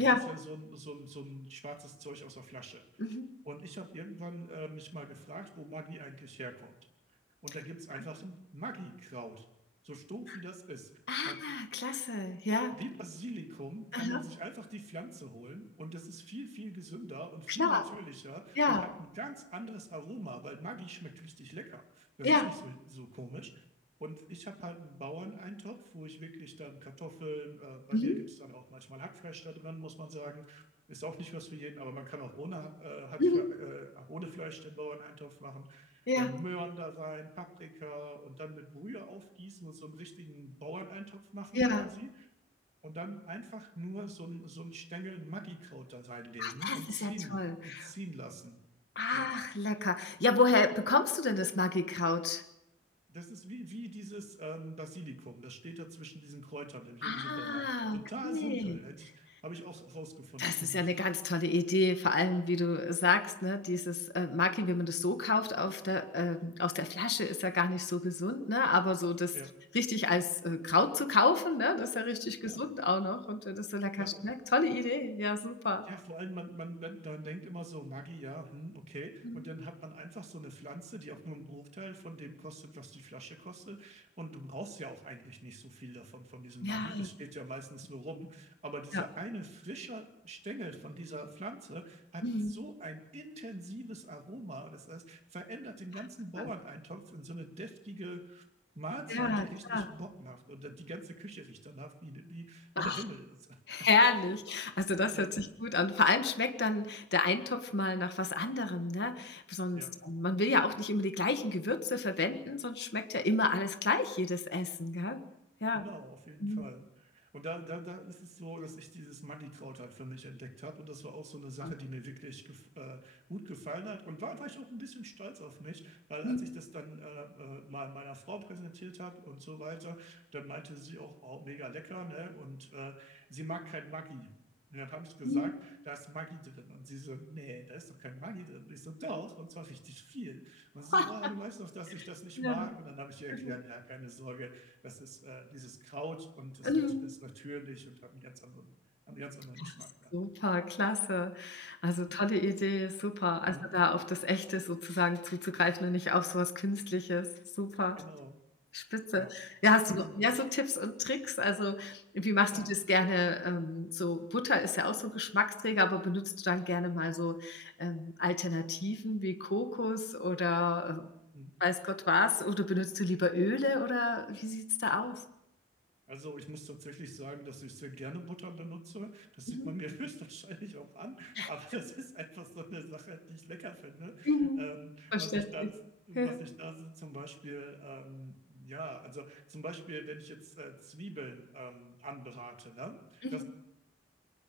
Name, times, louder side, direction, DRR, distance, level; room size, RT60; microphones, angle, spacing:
voice 1, 0.0-2.8 3.4-6.8 7.4-9.4 9.8-10.9 11.1-11.3 12.7-23.5 24.0-30.6 30.9-42.1 42.8-48.6 49.1-49.2 53.1-60.9 69.3-69.5 72.4-72.6 74.0-74.3 75.9-98.4 98.8-103.6 105.1-105.3 109.7-109.9 115.7-134.3 134.7-146.7 147.0-148.7 149.1-150.1 152.1-152.2 153.5-153.7 158.0-158.4 159.1-159.3 159.9-160.2 162.5-162.7 171.3-171.5 176.1-184.3 184.6-185.7 186.1-193.4, right 1 dB, 40° right, 4 dB, 2.6 m, -44 dB
voice 2, 3.0-3.3 11.1-12.8 13.9-14.2 17.5-17.8 18.6-18.9 22.2-22.5 27.9-28.2 33.2-33.5 36.1-36.3 41.5-41.8 46.4-47.9 48.9-52.4 57.0-58.8 60.4-69.3 69.7-75.9 79.2-79.4 86.6-87.1 88.9-89.0 92.2-92.5 96.4-96.5 99.1-99.9 102.8-103.0 103.7-115.2 115.6-115.8 116.4-116.6 121.6-121.7 126.2-126.5 135.2-135.5 140.9-141.3 142.4-142.7 143.4-143.6 146.6-147.0 149.6-149.7 150.1-157.3 157.6-158.0 158.7-171.0 171.6-175.2 179.5-179.7 181.4-181.5 184.2-184.6 185.1-185.5 186.1-186.4 193.2-193.4, left 3 dB, 75° left, 7 dB, 1.7 m, -30 dB
23.0 x 19.0 x 6.6 m, 0.82 s
head